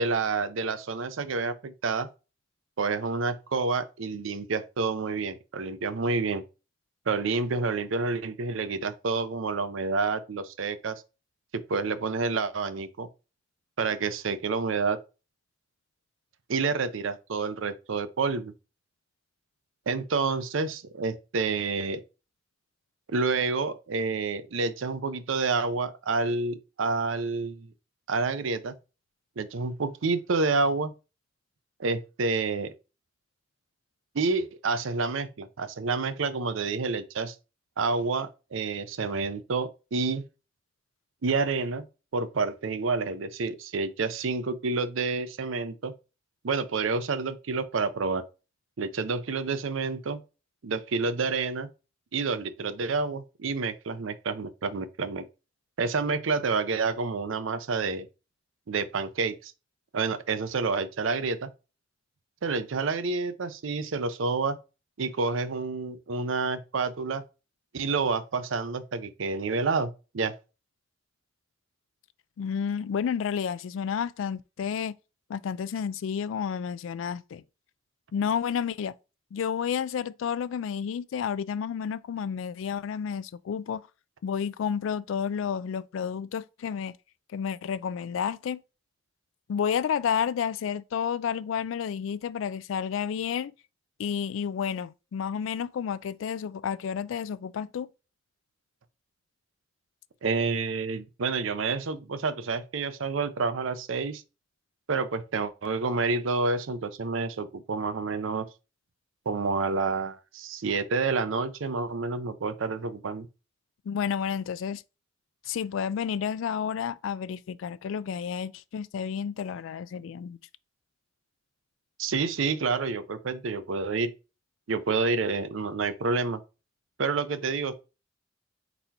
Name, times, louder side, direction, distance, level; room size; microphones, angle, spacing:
voice 1, 0.0-2.1 2.8-6.4 7.1-11.0 11.5-13.1 13.8-15.0 16.5-18.5 19.9-22.0 23.1-27.7 28.1-28.8 29.4-30.9 31.8-32.7 34.1-37.3 37.8-40.3 41.2-41.8 42.1-45.9 46.4-48.2 48.8-50.2 50.6-51.7 52.1-55.3 55.8-58.1 58.7-59.5 59.9-61.5 62.4-64.6 65.0-67.2 67.7-70.3 100.2-104.2 104.9-108.5 109.3-113.3 122.0-124.1 124.7-126.4 127.0-127.7, right 4 dB, 75° right, 0.6 m, -29 dB
voice 2, 72.4-75.0 75.3-77.4 78.1-78.9 79.3-83.9 84.2-87.0 87.3-88.6 89.5-93.5 94.0-97.9 113.9-114.8 115.5-120.4, left 7 dB, 75° left, 0.3 m, -31 dB
4.4 x 4.1 x 2.7 m
head